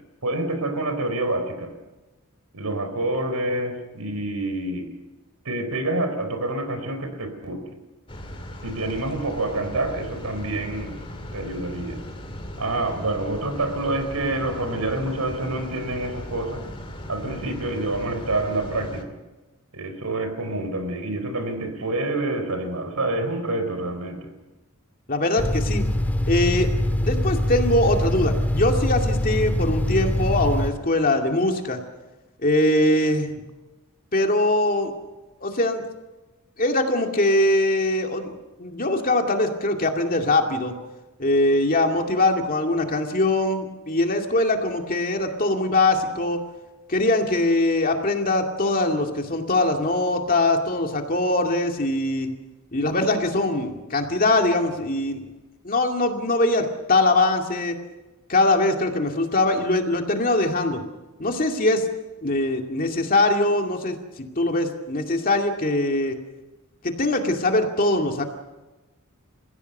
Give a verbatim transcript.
Puedes empezar con la teoría básica, los acordes, y te pegas a, a tocar una canción que te guste. Si te animas un poco a cantar, eso también te ayudaría. Ah, bueno, otro obstáculo es que los familiares muchas veces no entienden esas cosas al principio y te va a molestar en la práctica. Eso es común también, y eso también te puede desanimar. O sea, es un reto realmente. La verdad que sí. Eh, después tengo otra duda. Yo sí asistí por un tiempo a una escuela de música. Eh, pero, o sea, era como que yo buscaba tal vez, creo que aprender rápido, eh, ya motivarme con alguna canción, y en la escuela como que era todo muy básico. Querían que aprenda todas los que son todas las notas, todos los acordes, y, y la verdad que son cantidad, digamos, y no, no, no veía tal avance. Cada vez creo que me frustraba y lo he, lo he terminado dejando. No sé si es eh, necesario, no sé si tú lo ves necesario que, que tenga que saber todos los acordes.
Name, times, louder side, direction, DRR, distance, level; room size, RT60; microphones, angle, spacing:
voice 1, 0.2-1.7 2.5-4.9 5.4-7.8 8.6-11.0 11.3-12.0 12.6-16.6 17.1-19.1 19.7-24.3, right 2 dB, 90° right, 8 dB, 4.1 m, -27 dB
sound 1, 8.1-19.0, left 1 dB, 25° left, 2.7 m, -38 dB
voice 2, 25.1-25.9 26.3-26.7 27.0-31.8 32.4-33.4 34.1-34.9 35.4-35.8 36.6-40.7 41.2-46.4 46.9-52.3 52.7-55.2 55.6-57.8 58.3-60.8 61.2-61.9 62.2-66.2 66.8-68.2, left 2 dB, 40° left, 4 dB, 2.4 m, -22 dB
sound 2, 25.4-30.7, left 1 dB, 10° left, 2.5 m, -23 dB
29.5 x 16.0 x 6.7 m, 1.1 s
head